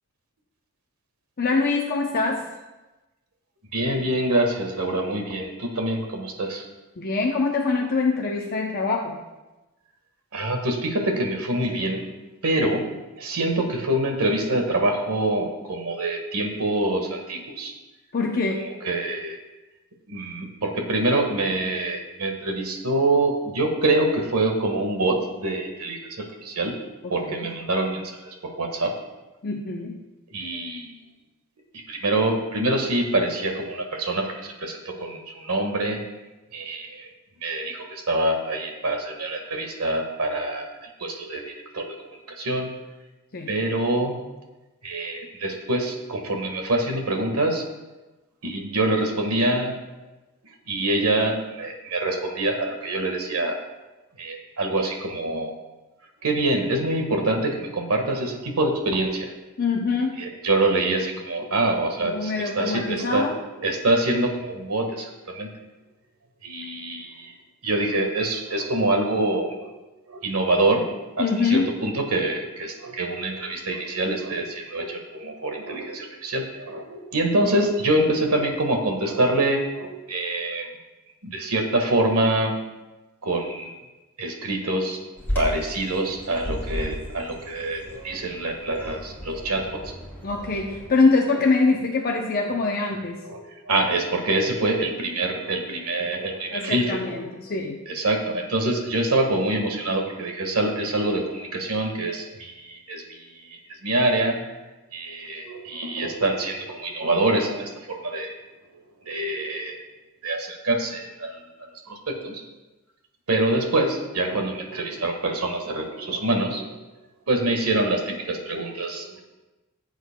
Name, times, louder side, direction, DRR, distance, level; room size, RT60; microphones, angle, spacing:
voice 1, 1.4-2.5 7.0-9.2 18.1-18.6 27.0-27.5 29.4-30.0 43.3-43.5 59.6-60.2 62.0-63.4 71.2-71.7 90.2-93.2 96.5-97.8, left 3 dB, 45° left, 0 dB, 0.6 m, -24 dB
voice 2, 3.7-6.6 10.3-12.0 12.4-12.9 13.2-17.7 18.6-19.4 20.1-26.7 27.1-28.9 30.3-31.0 31.9-36.0 36.5-37.1 37.4-40.7 41.0-42.0 42.3-42.7 43.5-44.2 44.8-47.6 48.4-49.8 50.7-53.6 54.2-55.5 56.2-59.3 60.2-63.3 63.6-65.5 66.4-67.3 67.6-69.5 70.1-70.8 71.2-80.7 81.2-82.6 83.2-83.7 84.2-85.0 85.3-89.9 93.2-97.3 97.9-104.4 104.9-108.3 109.1-109.8 110.2-111.4 111.9-112.4 113.3-116.7 117.3-119.2, right 2 dB, 85° right, 3 dB, 1.5 m, -25 dB
Bird vocalization bird call bird song, 85.2-90.9, equal, 10° left, 3.1 m, -34 dB
16.0 x 8.1 x 2.2 m, 1.1 s
head